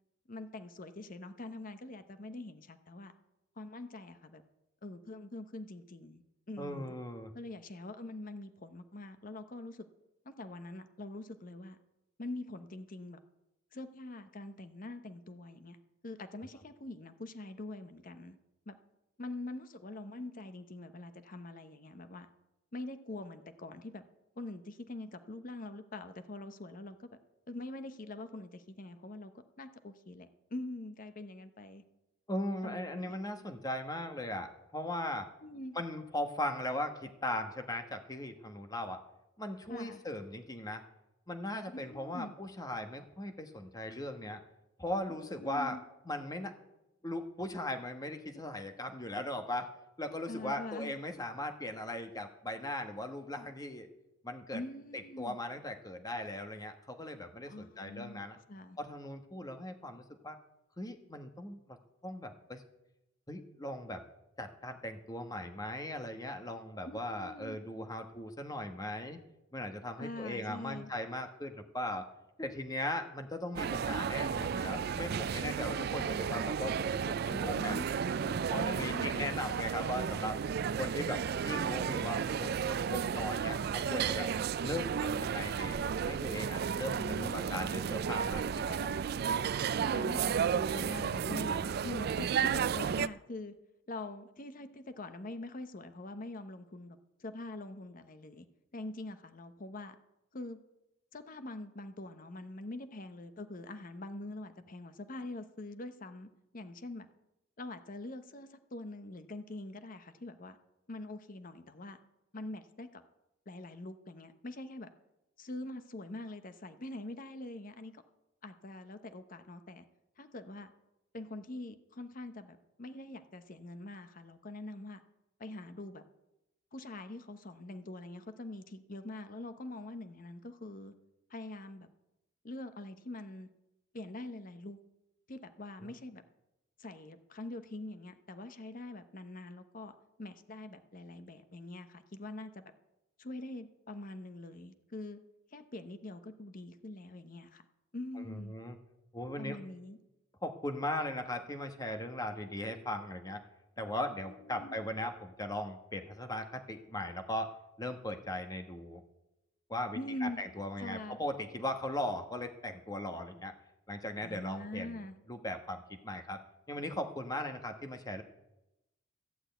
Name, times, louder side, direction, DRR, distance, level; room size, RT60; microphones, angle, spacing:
voice 1, 0.3-3.1 3.6-4.4 4.8-6.2 6.5-6.9 7.3-9.9 10.2-11.8 12.2-13.2 13.7-15.8 16.0-18.4 18.7-18.8 19.2-22.3 22.7-24.0 24.4-27.1 27.5-29.3 29.6-31.8 32.6-33.1 35.4-35.7 39.7-40.0 41.7-42.3 45.1-45.8 50.3-51.0 54.5-55.4 57.5-58.8 66.8-67.6 70.0-70.9 77.3-77.9 78.5-79.6 86.8-87.5 89.6-93.5 93.9-98.5 98.7-99.9 100.3-100.6 101.1-107.1 107.6-110.6 110.9-112.0 112.3-113.0 113.5-114.9 115.4-118.0 118.4-119.8 120.2-120.7 121.1-125.0 125.4-126.0 126.7-130.9 131.3-131.9 132.4-133.5 133.9-134.8 135.3-136.2 136.8-142.6 143.2-145.2 145.5-147.6 147.9-148.5 149.4-150.0 154.2-154.7 159.9-160.4 160.8-161.2 164.2-165.1, left 2 dB, 45° left, 10 dB, 0.9 m, -44 dB
voice 2, 6.6-7.3 32.3-35.3 35.7-39.0 39.4-40.8 41.3-44.4 44.8-45.8 46.0-46.5 47.0-49.7 50.0-53.9 54.2-54.6 54.9-58.4 58.8-60.4 60.8-61.8 62.0-62.6 63.3-64.0 64.4-69.2 69.5-72.1 72.4-77.8 78.2-80.4 80.8-84.3 84.6-85.8 86.1-88.9 135.8-135.9 148.1-148.8 149.1-149.6 150.4-153.4 153.8-159.0 159.7-163.5 163.9-166.4 166.7-168.2, left 1 dB, 20° left, 7 dB, 1.2 m, -38 dB
sound 1, 73.6-93.1, right 7 dB, 55° right, 0.3 m, -33 dB
14.5 x 6.3 x 9.1 m, 0.91 s
head